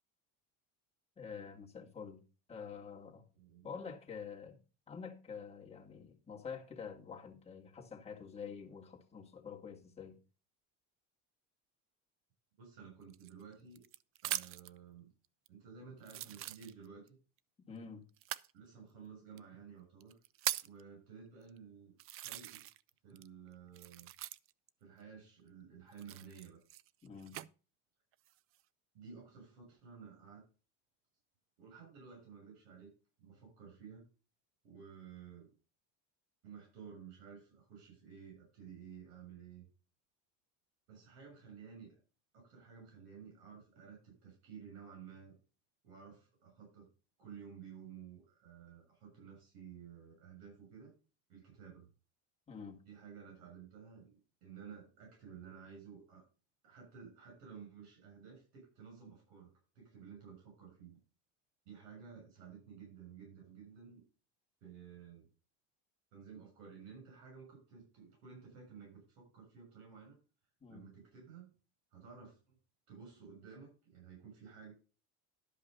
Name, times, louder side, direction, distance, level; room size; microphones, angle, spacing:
voice 1, 1.2-2.2 2.5-3.2 3.6-4.6 4.9-10.2 17.6-18.0 27.0-27.4 52.5-52.8 70.6-70.8, left 6 dB, 20° left, 2.1 m, -47 dB
voice 2, 3.3-3.7 12.6-13.8 14.2-15.1 15.5-17.2 18.5-20.2 20.6-21.9 22.2-22.6 23.0-24.1 24.8-26.6 28.9-30.4 31.6-32.9 33.2-34.1 34.6-35.5 36.4-39.6 40.9-42.0 42.3-45.3 45.8-46.9 47.2-50.9 51.3-51.9 52.9-56.2 56.6-61.0 61.7-64.0 64.6-65.3 66.1-70.2 70.7-71.5 71.9-72.5 72.9-74.7, right 6 dB, 85° right, 7.0 m, -53 dB
sound 1, 13.1-14.8 15.5-15.6 16.0-17.1 18.2-18.5 19.4-19.5 20.0-20.8 21.5-21.6 22.0-22.9 23.2-24.7 25.9-27.5 28.1-28.6, right 14 dB, 45° right, 0.5 m, -41 dB
12.0 x 5.4 x 5.4 m
cardioid pair, 125°, 32 cm